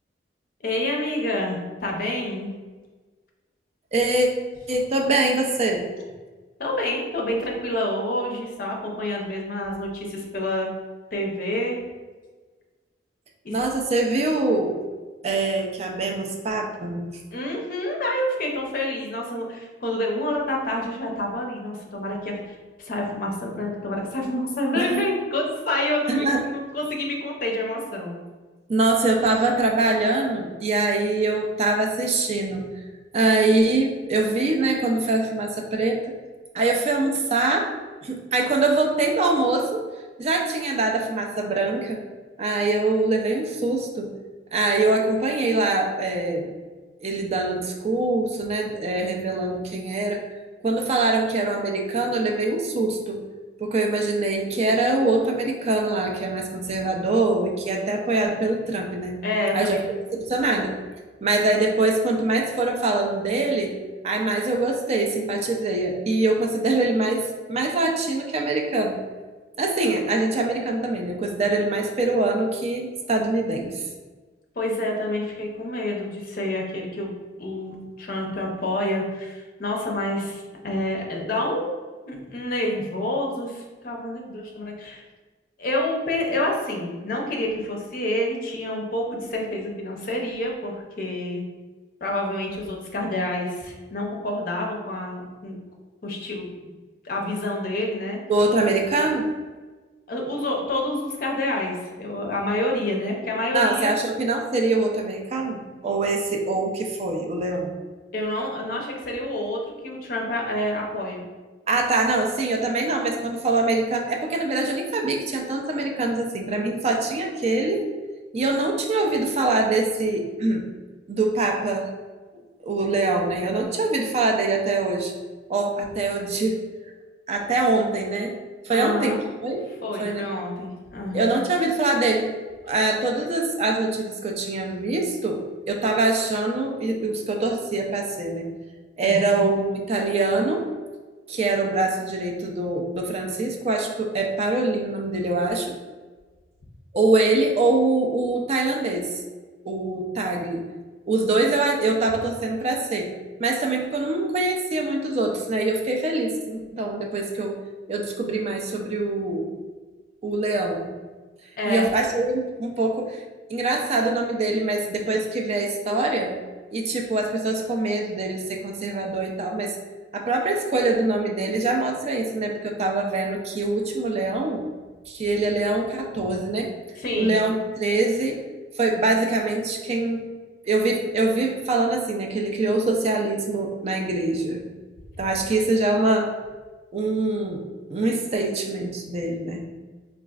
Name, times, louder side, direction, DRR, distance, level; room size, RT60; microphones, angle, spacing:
voice 1, 0.6-2.5 6.6-10.7 11.1-11.8 13.4-13.6 17.3-28.2 59.2-59.8 74.6-77.1 77.4-81.7 82.1-85.0 85.6-91.4 92.0-95.5 96.0-96.7 97.0-98.2 100.1-103.9 108.1-111.2 128.7-129.2 129.8-131.4 139.0-139.5 161.6-162.2 177.0-177.4, left 1 dB, 50° left, 0 dB, 0.6 m, -28 dB
voice 2, 3.9-4.3 4.7-5.8 13.5-14.8 15.2-17.1 24.8-25.0 26.1-26.4 28.7-32.7 33.1-36.0 36.5-37.7 38.0-39.8 40.2-42.0 42.4-44.1 44.5-46.5 47.0-50.2 50.6-53.2 53.6-59.2 59.5-59.8 60.1-60.8 61.2-63.8 64.0-69.0 69.6-73.9 98.3-99.3 103.5-107.7 111.7-117.9 118.3-120.7 121.1-121.9 122.6-125.1 125.5-126.6 127.3-128.3 128.6-129.7 130.0-130.3 131.1-132.3 132.6-138.5 139.0-140.7 141.3-145.7 146.9-149.2 149.6-150.6 151.1-153.1 153.4-157.6 157.9-159.5 160.2-160.9 161.7-163.2 163.5-166.4 166.7-169.8 170.1-174.7 175.1-176.7 177.2-178.4 178.8-180.3 180.6-184.7 185.2-186.3 186.9-187.6 187.9-189.7, right 2 dB, 35° right, 1 dB, 0.4 m, -24 dB
4.0 x 2.4 x 2.3 m, 1.3 s
head